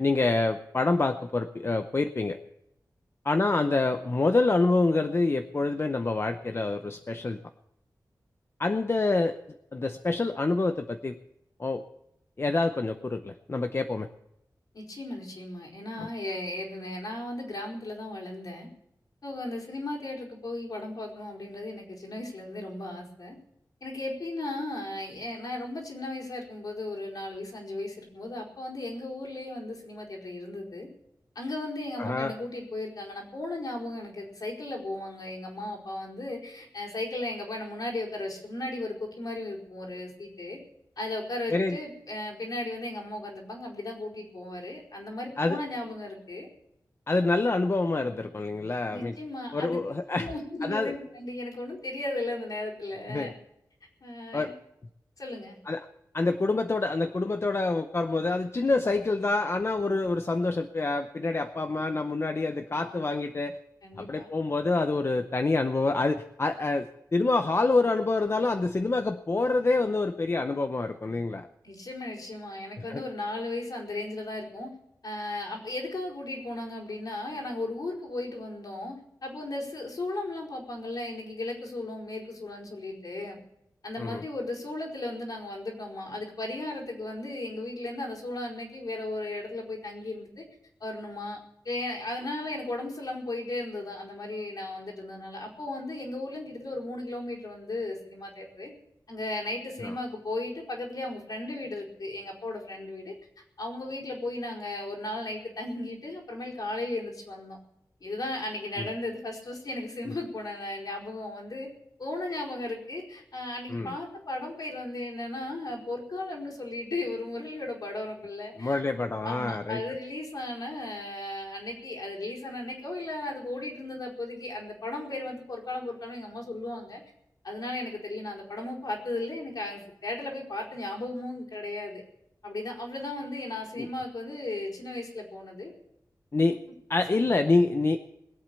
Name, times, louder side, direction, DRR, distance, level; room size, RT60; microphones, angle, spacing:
voice 1, 0.0-2.4 3.2-7.4 8.6-9.3 9.7-11.1 11.6-11.8 12.4-14.1 16.0-16.1 32.0-32.3 41.5-41.8 45.4-45.6 47.1-49.2 49.5-50.3 50.6-50.9 53.1-53.3 54.3-54.5 55.7-55.8 56.1-63.6 64.0-66.9 67.1-71.5 72.8-73.0 84.0-84.2 99.8-99.9 113.7-114.0 118.6-119.8 133.8-133.9 136.3-136.6 136.9-138.0, left 3 dB, 35° left, 7 dB, 0.7 m, -26 dB
voice 2, 14.7-18.7 19.2-23.4 23.8-30.9 31.3-40.6 41.0-46.5 48.9-49.8 50.2-53.3 54.0-54.5 55.2-55.6 63.8-64.3 71.6-74.7 75.0-79.0 79.2-83.4 83.8-90.4 90.8-91.4 91.6-98.7 99.1-103.1 103.6-107.6 108.0-111.7 112.0-118.8 119.2-127.0 127.4-132.0 132.4-135.7 137.1-137.4, left 2 dB, 65° left, -2 dB, 4.6 m, -36 dB
21.0 x 8.5 x 6.9 m, 0.81 s
wide cardioid pair, 115°, 7 cm